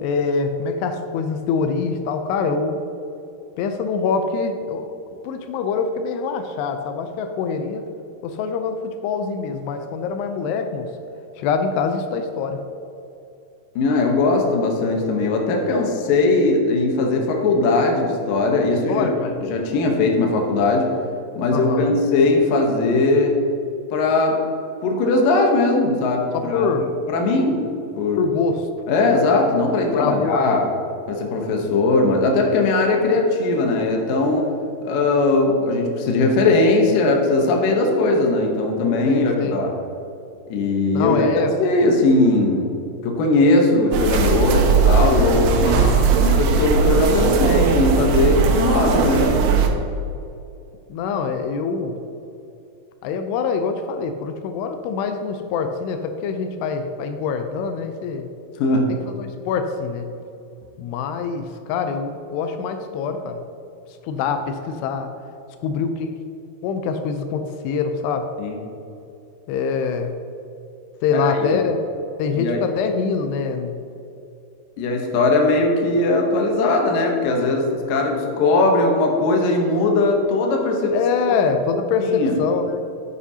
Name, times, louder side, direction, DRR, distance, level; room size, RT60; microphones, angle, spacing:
voice 1, 0.0-2.8 3.6-7.9 8.2-10.9 11.4-12.6 18.9-19.4 21.5-22.0 26.3-26.9 28.2-28.6 29.9-30.5 32.4-32.6 39.1-39.6 40.9-41.6 45.7-46.2 50.9-52.0 53.0-58.3 58.9-60.1 60.8-63.4 64.1-65.1 65.6-66.1 66.6-68.3 69.5-70.1 71.0-71.8 72.2-73.8 80.9-82.8, left 5 dB, 90° left, 7 dB, 2.7 m, -24 dB
voice 2, 13.8-19.1 19.5-20.9 21.4-23.3 23.9-24.4 24.8-26.7 27.1-27.6 28.0-28.3 28.9-30.7 31.1-34.5 34.8-39.7 40.5-42.6 43.0-45.5 46.2-49.5 58.6-58.9 68.4-68.6 71.1-71.6 72.4-72.6 74.8-80.9 81.3-81.4 82.0-82.4, left 2 dB, 70° left, 1 dB, 2.4 m, -19 dB
sound 1, 43.9-49.7, right 5 dB, 90° right, 1.9 m, -18 dB
9.4 x 8.4 x 2.8 m, 2.7 s
omnidirectional pair, 4.7 m